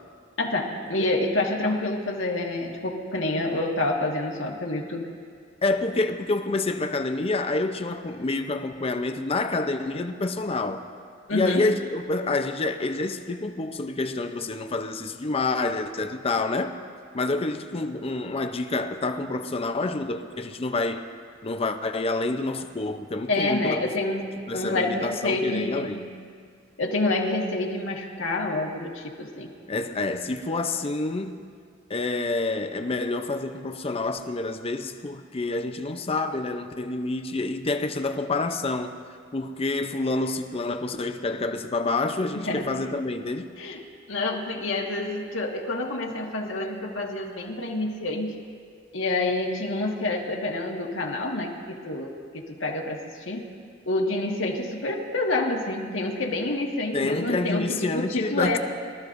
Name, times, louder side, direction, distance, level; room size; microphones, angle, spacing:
voice 1, 0.4-5.1 11.3-11.6 23.3-26.0 26.8-29.5 42.3-42.6 43.6-43.8 44.1-48.4 48.9-51.5 51.8-53.5 53.9-58.6, left 2 dB, 85° left, 1.6 m, -28 dB
voice 2, 5.6-10.9 11.3-16.8 17.1-21.1 21.4-23.9 24.5-26.1 29.7-31.4 31.9-39.0 39.3-43.5 56.9-58.6, left 2 dB, 30° left, 0.6 m, -28 dB
24.0 x 13.0 x 2.6 m
head